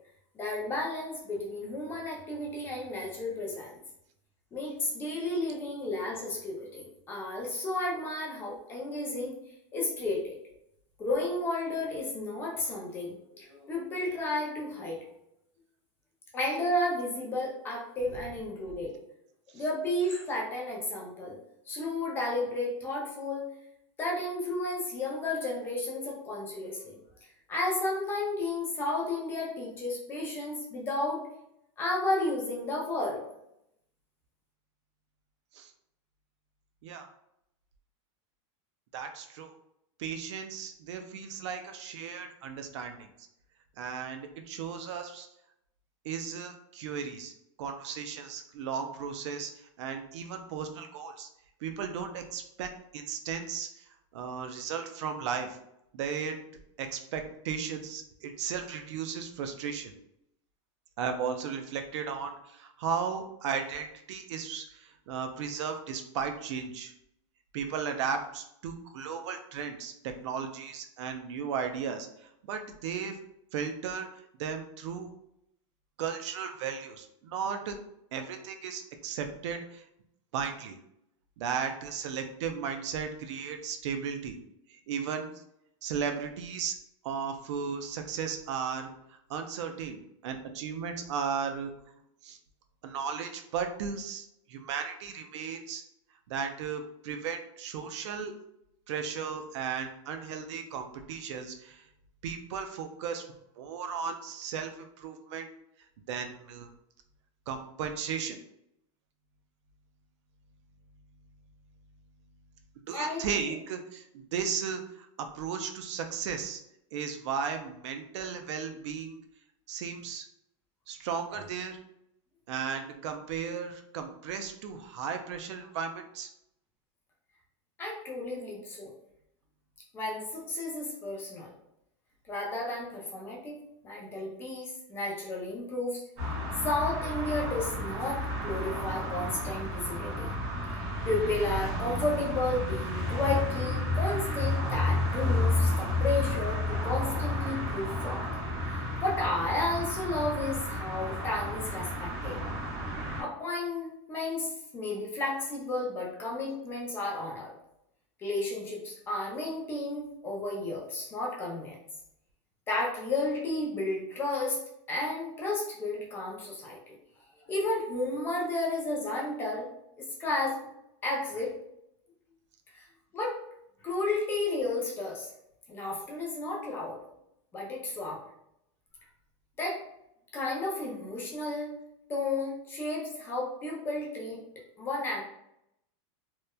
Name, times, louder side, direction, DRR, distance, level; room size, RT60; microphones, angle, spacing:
voice 1, 0.3-3.8 4.5-9.3 9.7-10.4 11.0-15.0 16.3-19.0 19.5-21.4 21.7-23.5 24.0-27.0 27.5-31.2 31.8-33.2 112.9-113.3 127.8-128.9 129.9-131.5 132.3-136.0 136.6-140.3 141.0-148.2 148.7-152.4 153.2-157.5 158.2-161.8 162.7-164.6 164.9-167.0 167.5-169.7 170.0-170.6 171.0-171.5 172.7-172.8 173.1-173.4 173.8-175.3 175.7-177.0 177.5-178.2 179.6-179.8 180.3-181.7 182.1-184.4 184.8-185.2, left 2 dB, 15° left, -2 dB, 0.3 m, -32 dB
voice 2, 38.9-39.5 40.0-43.0 43.8-45.3 46.0-47.3 47.6-49.5 49.8-51.3 51.6-53.8 54.1-55.6 55.9-56.4 56.8-59.9 61.0-66.9 67.5-73.2 73.5-74.1 74.4-75.1 76.0-77.8 78.1-79.8 80.3-80.8 81.4-84.4 84.7-85.3 85.8-86.8 87.0-88.9 89.3-90.0 90.2-91.7 92.2-92.4 92.8-95.8 96.3-98.3 98.9-101.8 102.2-103.3 103.6-105.5 106.1-106.7 107.5-108.4 112.9-116.6 116.9-119.2 119.7-120.3 120.9-121.8 122.5-126.3, right 6 dB, 65° right, 6 dB, 0.4 m, -35 dB
sound 1, 136.2-153.2, left 1 dB, 40° right, 1.0 m, -31 dB
2.9 x 2.0 x 2.2 m, 0.78 s
supercardioid pair, 170°, 16 cm